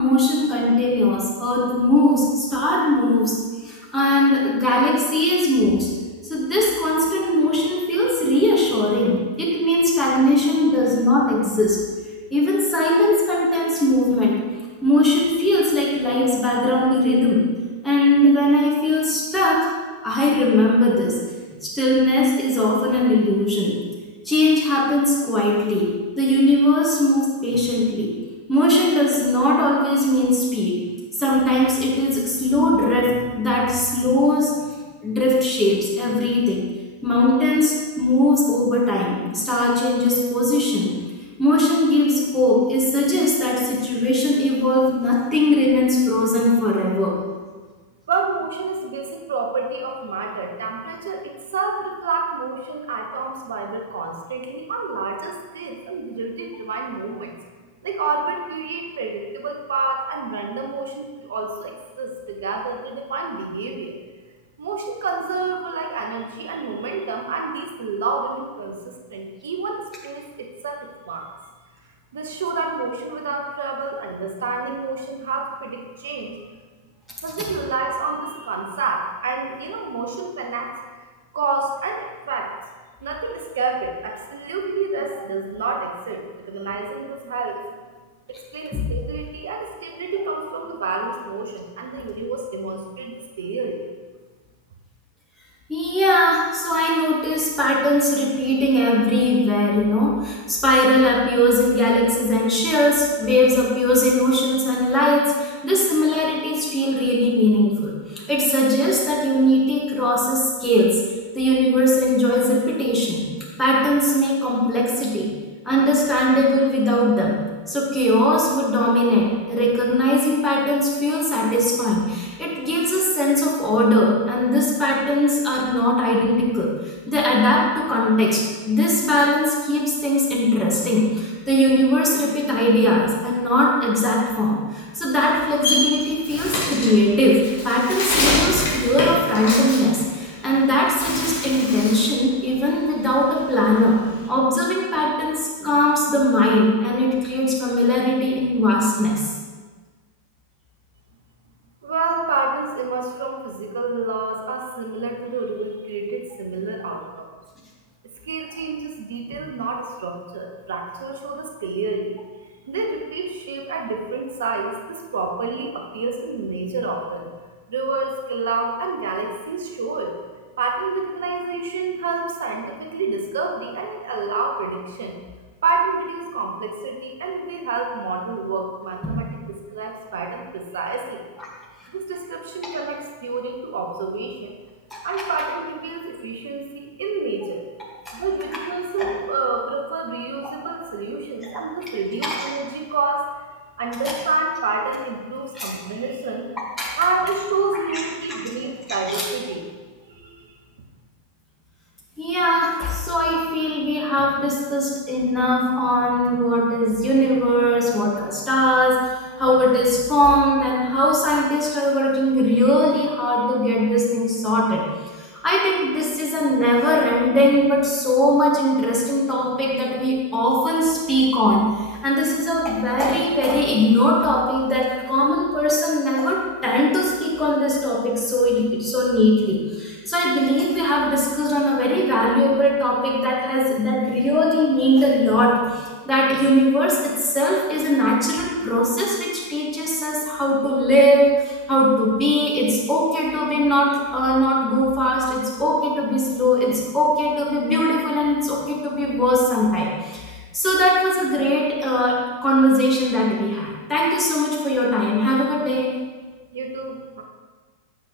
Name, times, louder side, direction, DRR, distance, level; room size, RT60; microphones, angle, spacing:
voice 1, 0.0-5.9 6.2-11.8 12.3-14.4 14.8-17.5 17.8-19.8 20.0-21.2 21.6-23.8 24.2-28.1 28.5-30.8 31.2-34.5 35.0-36.7 37.0-40.9 41.4-47.2 88.7-88.8 95.7-110.9 111.3-113.2 113.6-115.3 115.6-117.4 117.7-149.2 159.3-159.4 179.0-179.2 184.9-185.3 188.1-188.2 189.0-189.1 191.5-191.6 192.2-192.5 195.5-195.7 196.8-196.9 197.9-198.0 198.3-198.4 198.9-199.2 202.2-214.8 215.1-255.9, left 1 dB, 5° left, -6 dB, 2.3 m, -19 dB
voice 2, 48.1-57.3 57.8-64.0 64.6-71.3 72.1-76.4 77.2-80.8 81.3-82.5 83.0-87.6 88.3-93.9 151.8-157.3 158.2-162.2 162.7-167.3 167.7-170.1 170.6-175.1 175.6-181.2 181.9-184.5 185.0-187.7 188.1-193.3 193.8-196.5 197.0-199.6 200.1-200.5 256.5-257.2, right 4 dB, 65° right, 4 dB, 1.0 m, -28 dB
Bird, 135.1-140.6 140.9-142.2 142.5-144.2, left 2 dB, 60° left, 1.8 m, -25 dB
7.9 x 6.4 x 3.4 m, 1.4 s
figure-of-eight pair, 90°, 0 cm